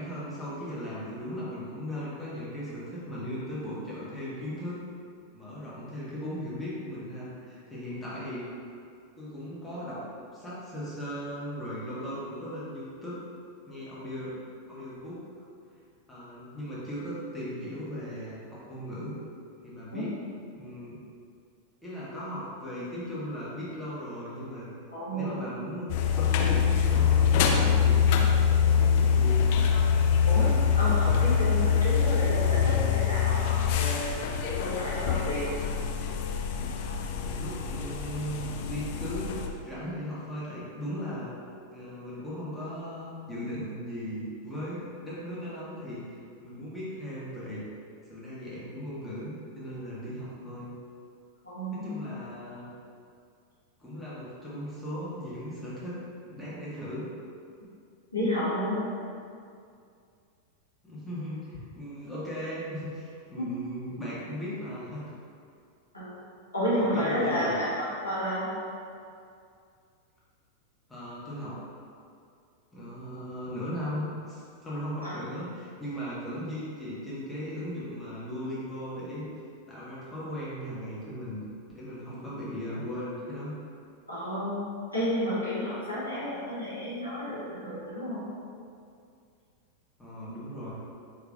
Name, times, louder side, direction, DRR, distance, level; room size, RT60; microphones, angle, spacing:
voice 1, 0.0-4.8 5.3-8.5 9.2-10.1 10.3-13.2 13.7-14.4 14.7-15.2 15.7-15.8 16.1-19.1 19.6-20.1 20.5-21.0 21.8-24.7 25.1-28.1 28.5-29.5 37.3-39.4 39.6-41.3 41.7-46.2 46.4-47.7 48.1-50.7 51.7-52.7 53.8-56.0 56.3-57.1 60.8-65.0 66.8-67.6 70.9-71.6 72.7-79.2 79.7-81.4 81.7-83.5 90.0-90.8, equal, 10° left, -9 dB, 1.2 m, -37 dB
voice 2, 24.9-25.4 30.3-35.5 51.4-51.9 58.1-58.9 63.4-63.5 65.9-66.2 66.5-68.5 75.0-75.2 84.1-84.6 84.9-88.2, equal, 80° left, -10 dB, 1.2 m, -31 dB
sound 1, 25.9-39.5, left 7 dB, 50° left, 0.3 m, -24 dB
4.5 x 3.0 x 2.4 m, 2.3 s
figure-of-eight pair, 90°, 0 cm